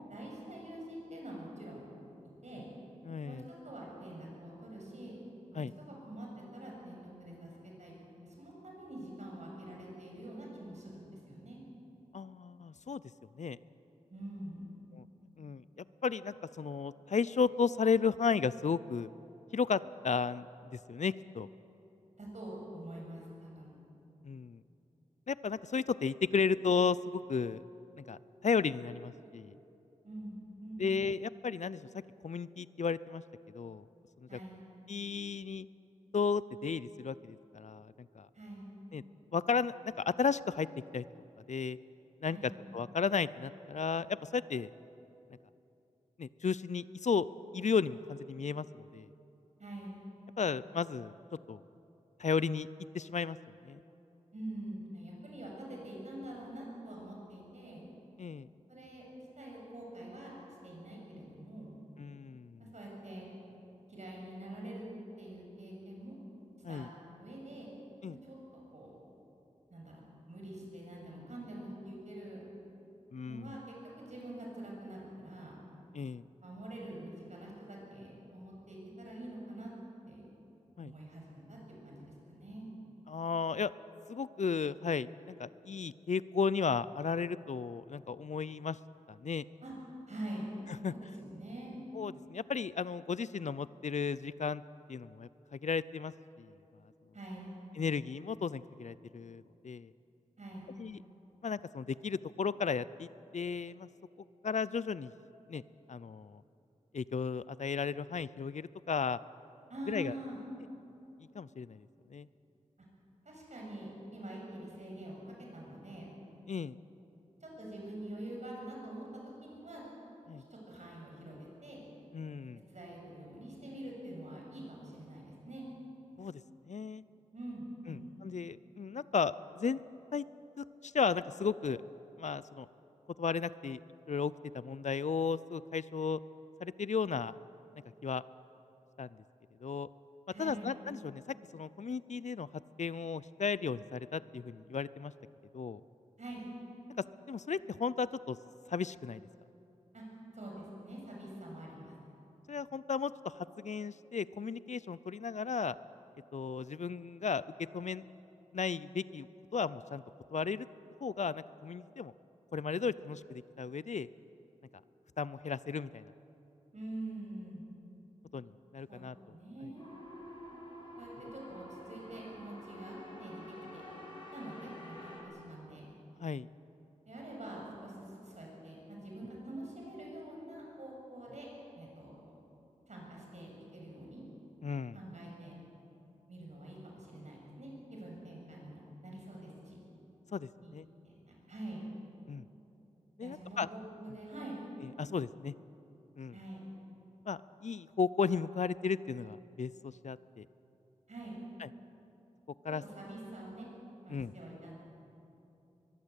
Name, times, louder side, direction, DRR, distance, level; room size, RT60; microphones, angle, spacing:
voice 1, 0.1-1.8 2.4-2.7 3.3-5.2 5.5-8.0 8.2-11.6 14.1-14.7 22.2-23.8 30.0-30.9 34.3-34.6 38.3-38.7 42.3-42.5 49.6-50.0 54.3-57.8 58.7-59.0 59.4-60.3 60.6-61.7 62.6-63.6 63.9-64.9 65.2-66.1 66.7-66.9 67.2-67.7 68.1-68.4 68.7-69.0 69.7-70.0 70.3-72.4 73.3-75.6 76.4-79.7 80.1-80.2 80.8-82.7 89.6-89.7 90.1-90.5 90.9-91.8 97.1-97.5 100.4-100.7 109.7-110.4 113.2-116.1 117.4-119.8 120.5-121.8 122.7-125.7 127.3-128.1 140.3-140.7 146.2-146.4 149.9-150.0 150.3-151.9 166.7-167.6 168.9-169.0 169.3-169.9 171.0-173.4 173.7-173.8 174.3-175.9 177.1-181.5 181.8-182.4 182.9-184.2 184.9-185.5 186.3-189.8 190.6-190.7 191.0-191.9 193.2-194.6 196.3-196.6 201.1-201.4 202.8-203.7 204.0-204.8, right 1 dB, 65° right, -1 dB, 7.3 m, -46 dB
voice 2, 3.1-3.4 5.6-5.7 12.1-13.0 13.4-13.6 14.9-15.0 15.4-15.6 16.0-19.1 19.5-20.5 20.9-21.5 24.2-24.6 25.3-27.6 28.1-29.6 30.8-31.9 32.2-33.2 33.5-33.9 34.9-35.7 36.1-38.3 38.9-39.0 39.3-40.7 40.9-41.0 41.5-41.8 42.2-44.7 46.2-47.3 47.5-49.1 50.4-51.1 51.5-51.6 52.2-52.7 52.9-53.4 53.6-53.8 58.2-58.5 62.0-62.6 66.6-66.9 68.0-68.2 73.1-73.5 75.9-76.2 80.8-80.9 83.1-83.7 84.1-88.8 89.1-89.4 90.8-90.9 91.9-94.6 94.9-96.1 96.4-96.5 97.8-99.9 100.8-101.0 101.4-103.1 103.3-103.9 104.4-105.1 105.5-105.6 105.9-106.4 106.9-109.2 109.9-110.1 111.3-111.8 112.1-112.3 116.5-116.8 120.3-120.4 122.1-122.6 126.2-126.4 126.7-127.0 127.9-129.8 130.1-130.2 130.6-131.8 132.2-132.7 133.2-133.8 134.1-136.2 136.6-137.3 138.0-138.2 139.0-139.1 139.6-139.9 140.4-141.2 141.5-142.5 142.8-145.1 145.5-145.8 147.3-148.4 148.7-149.2 152.5-155.8 156.3-157.4 157.7-158.0 158.5-159.3 159.5-160.0 160.3-160.7 161.0-162.1 162.5-164.1 165.2-166.0 168.3-169.1 176.2-176.5 184.6-184.9 190.3-190.9 192.3-192.4 193.2-193.7 195.0-195.5 196.2-196.3 197.3-200.5 201.6-201.7 202.6-202.8 204.1-204.3, left 5 dB, 65° left, 18 dB, 0.5 m, -34 dB
Trippy Dippy Fx, 169.7-175.2, left 1 dB, 40° left, 7.8 m, -49 dB
23.0 x 22.0 x 8.3 m, 2.9 s
wide cardioid pair, 100°, 13 cm